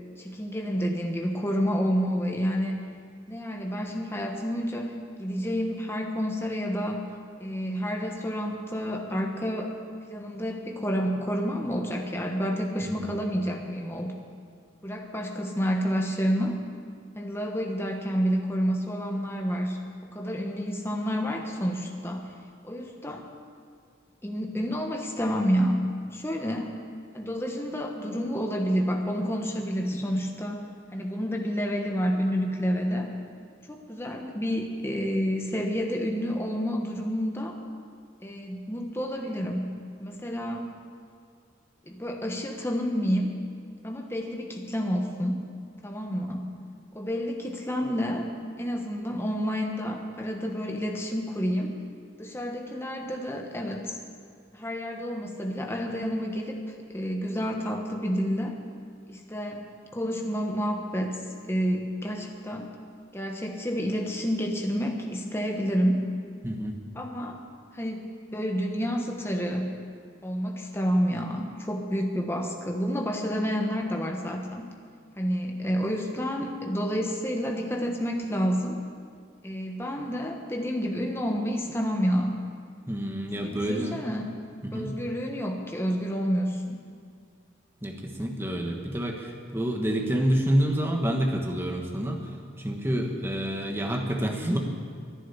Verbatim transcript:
çekingenim dediğim gibi koruma olma olayı. Yani ne yani ben şimdi hayatım boyunca gideceğim her konsere ya da e, her restoranda arka planımda hep bir koruma, korumam mı olacak yani? Ben tek başıma kalamayacak mıyım oldu? Bırak başkasına arkadaşlarını. Hani lavaboya giderken bile koruması olanlar var. O kadar ünlü insanlar var ki sonuçta. O yüzden ün- ünlü olmak istemem ya. Şöyle dozajında durumu olabilir. Bak onu konuşabiliriz sonuçta. Hani bunun da bir leveli var, ünlülük leveli. Çok güzel bir e, seviyede ünlü olma durumunda e, mutlu olabilirim. Mesela böyle aşırı tanınmayayım ama belli bir kitlem olsun. Tamam mı? O belli kitlemle en azından online'da arada böyle iletişim kurayım. Dışarıdakilerde de evet her yerde olmasa bile arada yanıma gelip e, güzel tatlı bir dille işte konuşma, muhabbet, e, gerçekten gerçekçi bir iletişim geçirmek isteyebilirim. Hı hı. Ama hani böyle dünya starı olmak istemem ya. Çok büyük bir baskı. Bununla baş edemeyenler de var zaten. Hani e, o yüzden dolayısıyla dikkat etmek lazım. E, ben de dediğim gibi ünlü olmayı istemem ya. Hmm, ya böyle. Düşünsene. Hı hı. Özgürlüğün yok ki. Özgür olmuyorsun. Ya kesinlikle öyle. Bir de bak bu dediklerini düşündüğüm zaman ben de katılıyorum sana. Çünkü e, ya hakikaten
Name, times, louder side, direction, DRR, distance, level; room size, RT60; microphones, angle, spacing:
voice 1, 0.2-2.8 3.3-7.1 7.4-9.7 10.1-14.2 14.8-16.6 17.1-22.3 22.6-23.3 24.2-26.7 27.1-30.6 30.9-33.1 33.7-37.6 38.2-39.7 40.0-40.7 41.9-43.4 43.8-45.4 45.8-46.5 46.9-48.3 48.6-51.8 52.2-54.0 54.5-58.6 59.1-59.7 59.9-62.7 63.1-66.0 66.9-67.4 67.7-68.1 68.3-69.7 70.2-74.7 75.2-78.8 79.4-82.4 83.3-84.4 84.7-86.8, equal, 10° left, 2 dB, 1.2 m, -29 dB
voice 2, 66.4-66.7 82.9-84.0 84.6-84.9 87.8-92.2 92.6-94.6, equal, 10° right, 2 dB, 1.3 m, -28 dB
11.5 x 10.0 x 9.9 m, 2.1 s
head